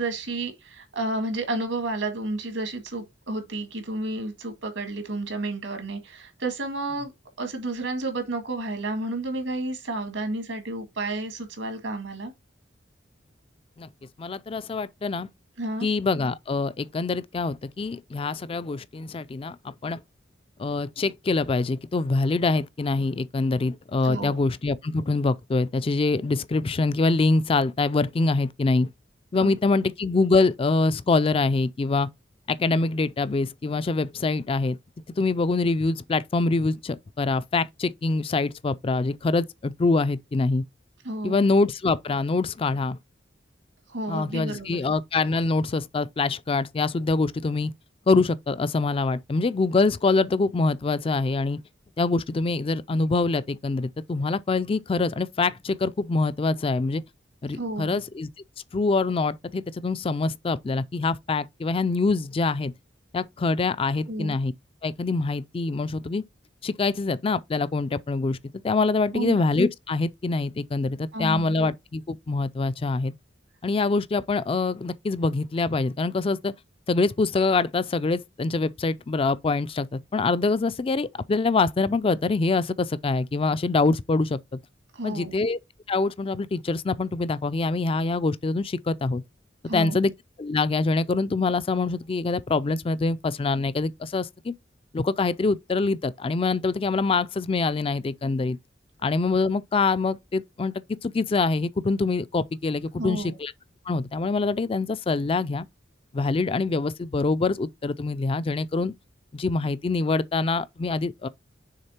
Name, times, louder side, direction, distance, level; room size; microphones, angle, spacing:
voice 1, 0.0-7.1 7.4-12.3 15.6-15.9 24.0-24.4 29.4-29.5 41.0-41.4 43.9-44.8 57.5-58.0 64.1-64.4 69.1-69.4 71.1-71.5 84.9-85.3 89.7-90.0 103.0-103.4, right 2 dB, 85° right, 1.9 m, -31 dB
voice 2, 14.2-15.3 15.8-19.6 19.8-20.0 20.6-28.9 29.3-32.1 32.5-34.8 35.2-40.6 41.2-43.0 44.1-47.7 48.1-51.6 52.0-57.0 57.4-58.3 58.7-62.7 63.1-64.5 64.8-66.2 66.6-68.4 68.6-73.1 73.6-76.5 76.9-84.6 85.0-85.6 85.9-89.2 89.7-90.1 90.4-94.5 94.9-98.6 99.0-100.7 101.0-103.5 103.9-105.7 106.1-108.9 109.3-111.3, left 3 dB, 30° left, 0.4 m, -25 dB
6.6 x 3.6 x 4.3 m
head